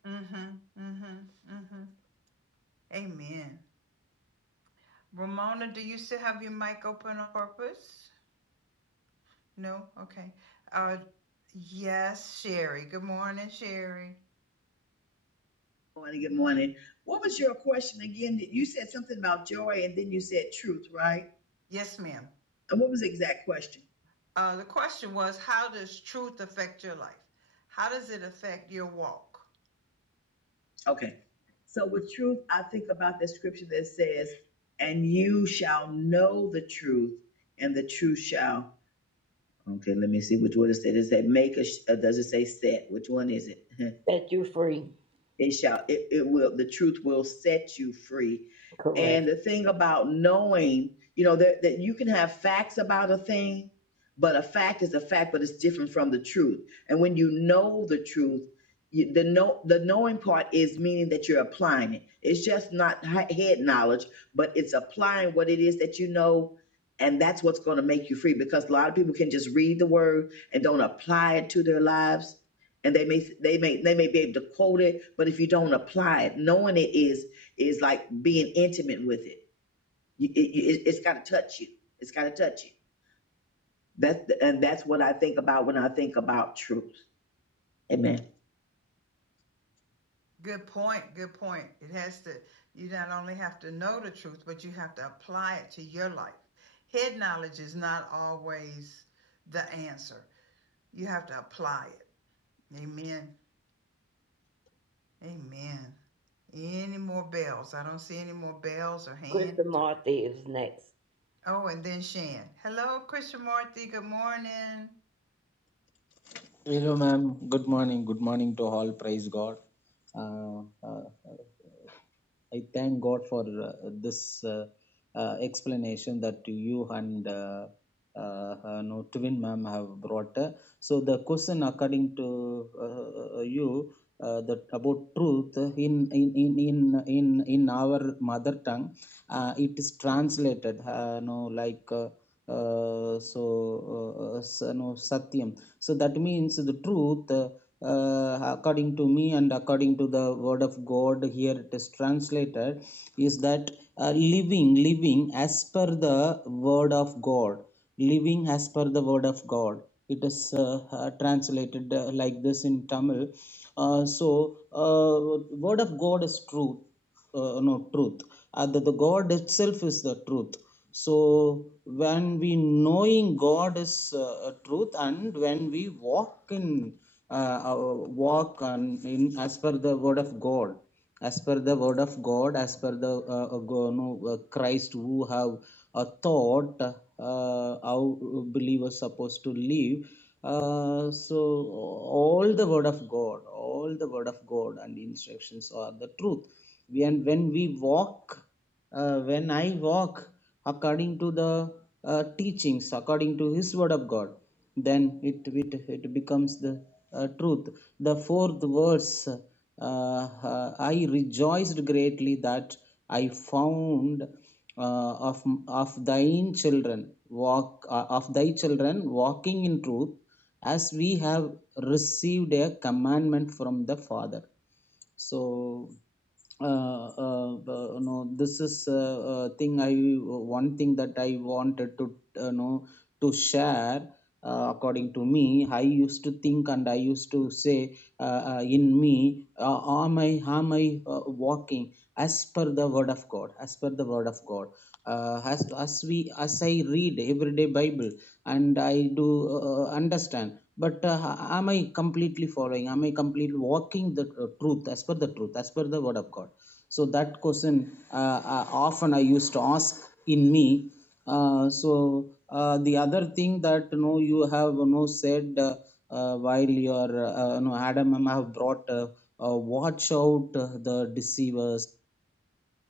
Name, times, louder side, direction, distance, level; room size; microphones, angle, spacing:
voice 1, 0.0-1.9 2.9-3.6 5.1-8.1 9.6-11.0 11.5-14.2 21.7-22.3 24.4-27.2 27.7-29.4 90.4-99.0 99.5-100.2 100.9-102.0 102.7-103.3 105.2-106.0 106.5-109.6 111.4-114.9, right 3 dB, 55° right, 1.0 m, -35 dB
voice 2, 16.0-21.2 22.7-23.7 30.9-31.1 31.8-34.4 34.8-37.1 37.6-38.6 39.7-43.9 45.4-50.9 51.2-53.7 54.2-58.4 58.9-66.5 67.0-72.3 72.8-79.4 80.2-81.7 82.0-82.7 84.0-86.8 87.9-88.2, left 2 dB, 60° left, 0.7 m, -26 dB
voice 3, 44.1-44.9 48.8-49.2 109.3-110.7, right 2 dB, 25° right, 0.7 m, -28 dB
voice 4, 116.7-119.6 120.1-121.4 121.8-122.0 122.5-124.7 125.1-127.7 128.1-130.6 130.8-133.9 134.2-142.1 142.5-157.7 158.0-159.8 160.1-166.8 167.3-170.6 170.9-177.0 177.3-180.8 181.2-190.2 190.4-196.5 196.9-198.4 198.9-200.3 200.7-201.8 202.0-204.4 204.8-206.8 207.1-209.4 209.8-212.7 213.1-214.3 214.8-220.2 220.6-224.4 225.2-225.9 226.6-232.9 233.2-234.1 234.4-241.9 242.2-244.7 245.1-261.0 261.3-265.8 266.1-269.1 269.4-271.9, left 1 dB, 10° left, 0.4 m, -27 dB
10.5 x 10.5 x 3.2 m
head